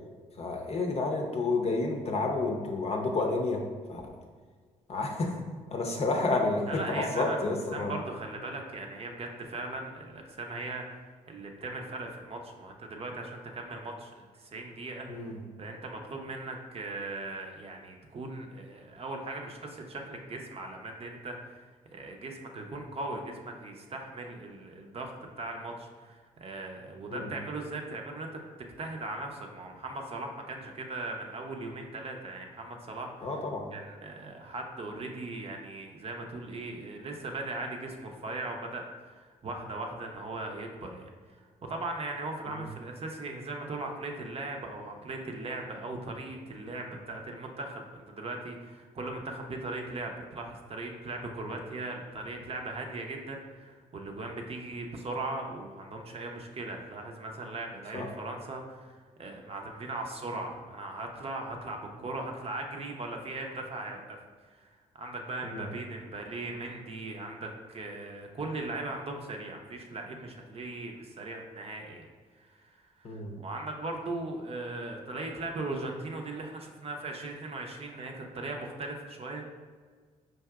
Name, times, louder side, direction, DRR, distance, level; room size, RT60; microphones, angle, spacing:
voice 1, 0.4-3.6 3.9-4.0 4.9-5.4 5.7-7.9 15.1-15.4 27.1-27.3 33.2-33.7 42.5-42.7 57.9-58.1 65.4-65.7 73.0-73.3, left 3 dB, 45° left, 1 dB, 0.6 m, -30 dB
voice 2, 6.7-7.4 7.7-10.8 11.3-15.1 15.6-21.7 21.9-28.4 28.8-33.3 33.7-64.2 64.5-72.1 72.3-79.4, right 2 dB, 40° right, 2 dB, 0.6 m, -39 dB
4.6 x 2.6 x 2.3 m, 1.5 s
hypercardioid pair, 55°, 15 cm